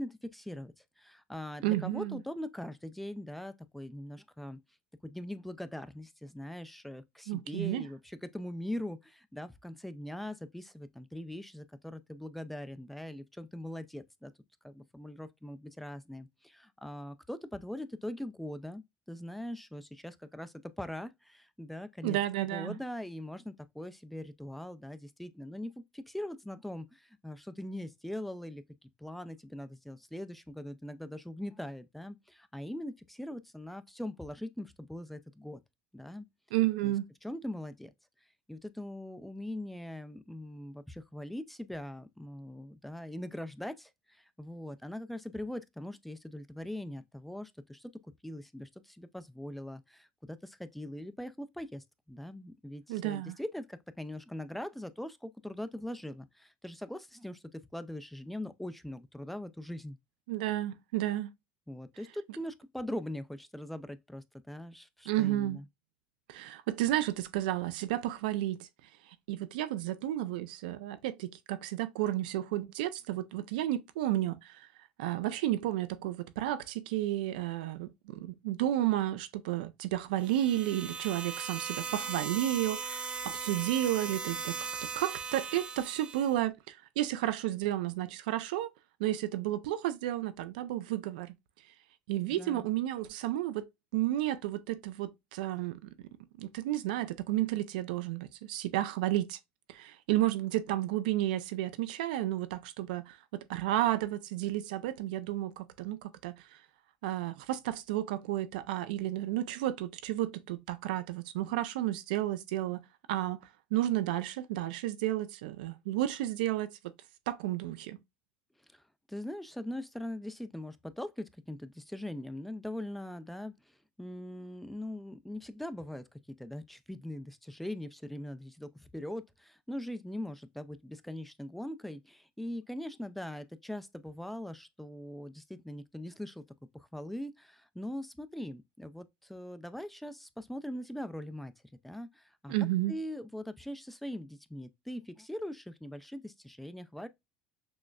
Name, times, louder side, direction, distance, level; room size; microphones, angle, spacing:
voice 1, 0.0-4.6 5.0-14.3 14.6-22.2 22.5-28.6 29.0-35.6 35.9-36.3 36.8-36.9 37.2-37.9 38.5-60.0 61.7-65.7 92.3-92.7 118.7-118.8 119.1-123.5 124.0-126.0 126.4-136.4 136.7-141.5 141.8-142.5 142.9-147.1, left 1 dB, 5° left, 0.4 m, -41 dB
voice 2, 1.6-2.2 7.3-7.9 22.0-22.8 36.5-37.1 52.9-53.4 60.3-61.3 65.1-65.6 66.3-68.7 69.3-74.7 75.0-88.7 89.0-91.4 92.1-95.9 96.4-99.4 99.7-106.5 107.0-112.8 113.1-113.4 113.7-116.9 117.3-118.0 142.5-142.9, right 14 dB, 85° right, 0.5 m, -32 dB
electric toothbrush, 80.2-86.4, right 5 dB, 25° right, 0.9 m, -39 dB
6.1 x 2.1 x 2.3 m
supercardioid pair, 105°, 4 cm